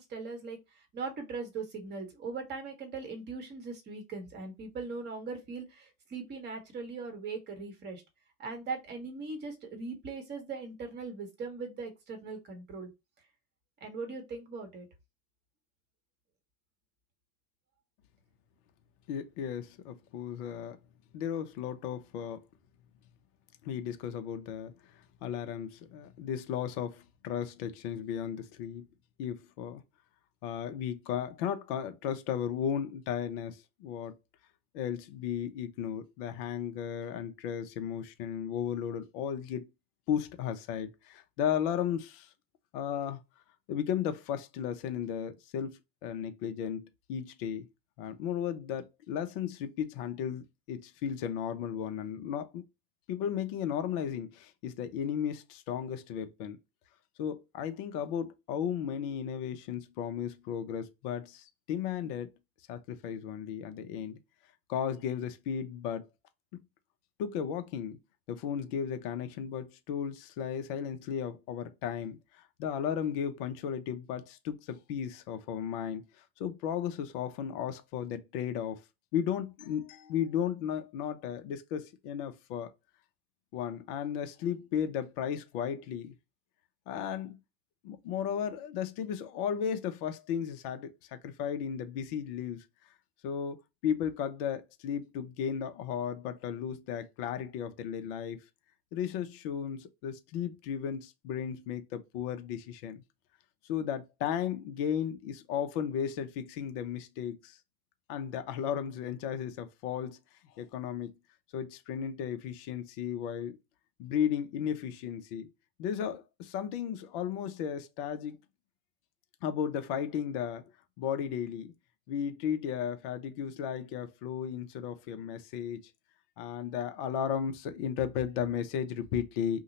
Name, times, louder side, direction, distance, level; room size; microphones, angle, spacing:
voice 1, 0.0-8.0 8.4-12.9 13.8-14.9, right 4 dB, 20° right, 1.0 m, -40 dB
voice 2, 19.1-20.8 21.1-22.4 23.6-28.9 29.2-29.8 30.4-34.2 34.7-39.7 40.1-42.3 42.7-43.2 43.7-47.7 48.0-52.6 53.1-56.6 57.2-62.3 62.7-64.2 64.7-66.1 67.2-68.0 68.3-78.8 79.1-82.7 83.5-86.1 86.9-87.4 87.8-92.6 93.2-93.6 93.8-98.4 98.9-103.0 103.6-107.6 108.1-110.2 110.6-111.1 111.5-113.6 114.0-115.5 115.8-118.4 119.4-120.7 121.0-121.7 122.1-125.8 126.4-129.6, left 8 dB, 40° left, 0.5 m, -35 dB
2.7 x 2.1 x 3.9 m
hypercardioid pair, 105°, 46 cm